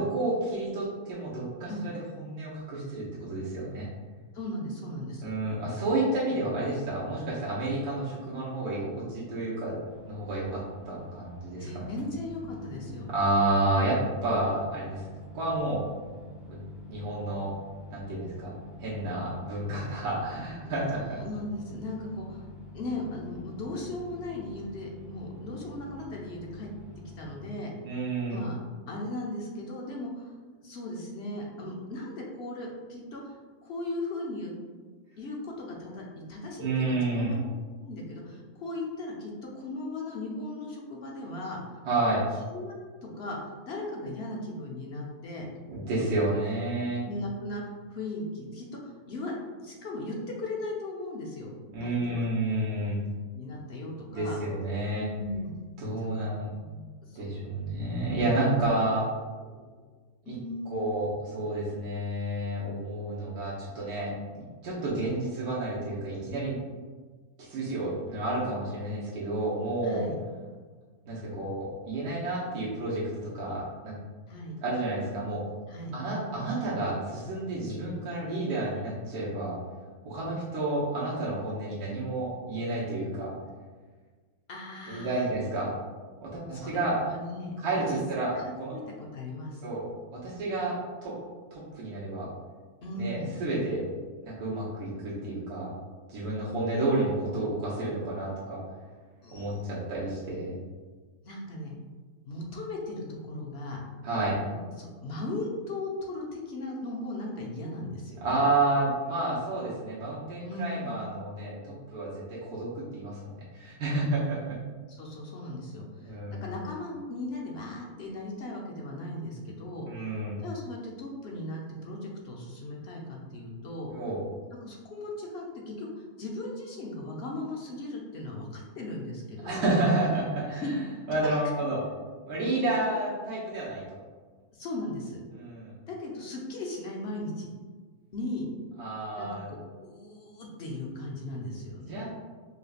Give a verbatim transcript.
どこを切り取ってもどっかしらで本音を隠してるってことですよね。そうなんですそうなんです。うーん、あ、そういった意味ではあれでした？もしかしてアメリカの職場の方が居心地というか、の方が良かった感じですかね？全然良かったですよ。ああ、やっぱあれですね、ここはもう、う日本のなんて言うんですか、変な文化がそうなんです。なんかこう、ね、あの、もうどうしようもない理由で、もうどうしようもなくなった理由で帰ってきたので、うーん。まあ、あれなんですけど、でも、そうですね、あ、ん、なんでこれきっとこういう風に言う言うことがただい正しういっていうのは自分もーん。いんだけど、こう言ったらきっとこの場の日本の職場では、はい。はなとか、誰かが嫌な気分になってですよね。険悪な雰囲気、きっと言わしかも言ってくれないと思うんですよ。う相手はーん。になったよとか。ですよね。うん。だどうなんでしょうね。いや、なんかいっうん。こ、そうですね、思うのが、ちょっとね、ちょっと現実離れというか、いきなりキスしようってのはあるかもしれないんですけど、もはい。う、なんすか、こう、言えないなっていうプロジェクトとか、なはい。あるじゃないですか。もう、はい。あなあなたが進んで自分からリーダーになっちゃえば、他の人、あなたの本音に何も言えないというかじゃないじゃああ。ないすか。それ私がはね、帰るとしたら、実際考このえたことあります。そう、私がトトップになれば、うね、ん。全てなんかうまくいくっていうか、自分の本音通りに事を動かせるのかなとかう思っちゃっーん。たりして。なんかね、求めてるところが、はい。なんか、そマウントを取る的なのもなんか嫌なんですよ。ああ、まあ、そうですね。マウンテンクライうん。マーのね、トップは絶対孤独って言いますもんね。そうそう、そうなんですよ。うなんかん。仲間みんなでわあってなりたいわけではないんですけど、うん。じゃあそうやってトップになってプロジェクトを進めたいかっていうと、ほう。なんかそこも違って、結局自分自身がわがまますぎるってのは分かってるんですけどななんかるほど。ま、リーなんダータイプではないと。そうなんです。うん。だけどすっきりしない毎日に、なんかああ。こう、うっていう感じなんですよじゃね。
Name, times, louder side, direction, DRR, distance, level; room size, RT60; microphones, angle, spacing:
voice 1, 0.0-1.7 2.2-3.9 5.2-9.8 10.1-12.0 13.1-15.8 16.5-16.6 16.9-17.5 17.9-18.5 18.8-21.2 27.8-28.4 36.6-37.3 41.8-42.2 45.7-47.0 51.7-53.0 54.1-55.1 55.8-56.8 57.1-59.1 60.3-60.4 60.7-64.1 64.6-66.6 67.4-70.1 71.0-73.9 74.6-75.4 75.9-79.6 80.0-83.3 84.9-85.7 86.2-87.0 87.6-88.7 89.6-89.9 90.1-91.1 91.5-92.3 92.9-93.8 94.2-95.7 96.1-98.6 99.3-100.5 104.0-104.3 108.2-114.6 116.0-116.4 119.9-120.4 123.9-124.2 129.4-130.8 131.1-131.8 132.3-133.8 135.3-135.7 138.8-139.5 141.9-142.0, right 2 dB, 80° right, -7 dB, 1.4 m, -30 dB
voice 2, 4.3-5.3 11.6-13.1 20.6-22.4 22.7-26.7 27.2-27.7 28.3-28.6 28.9-30.3 30.6-34.5 35.2-36.0 36.3-37.4 37.8-41.6 42.5-42.7 43.0-43.4 43.7-45.5 46.2-46.3 47.0-49.3 49.6-51.5 51.8-52.3 53.3-54.4 55.2-55.5 56.0-56.3 57.0-57.6 58.7-58.9 59.5-59.7 60.3-60.9 69.8-70.2 74.3-74.6 75.7-75.9 84.5-85.3 86.5-87.5 87.9-89.6 92.8-93.3 99.2-99.6 101.2-101.7 102.3-103.8 104.5-108.4 110.4-110.9 114.9-120.1 120.4-123.9 124.6-129.7 130.5-130.7 131.1-131.4 132.4-132.8 134.5-135.2 135.9-137.5 138.1-138.5 139.2-142.0, left 1 dB, 55° left, -1 dB, 0.8 m, -37 dB
sound 1, 9.8-27.4, left 2 dB, ahead, 0.5 m, -46 dB
4.9 x 3.1 x 2.4 m, 1.4 s
omnidirectional pair, 1.6 m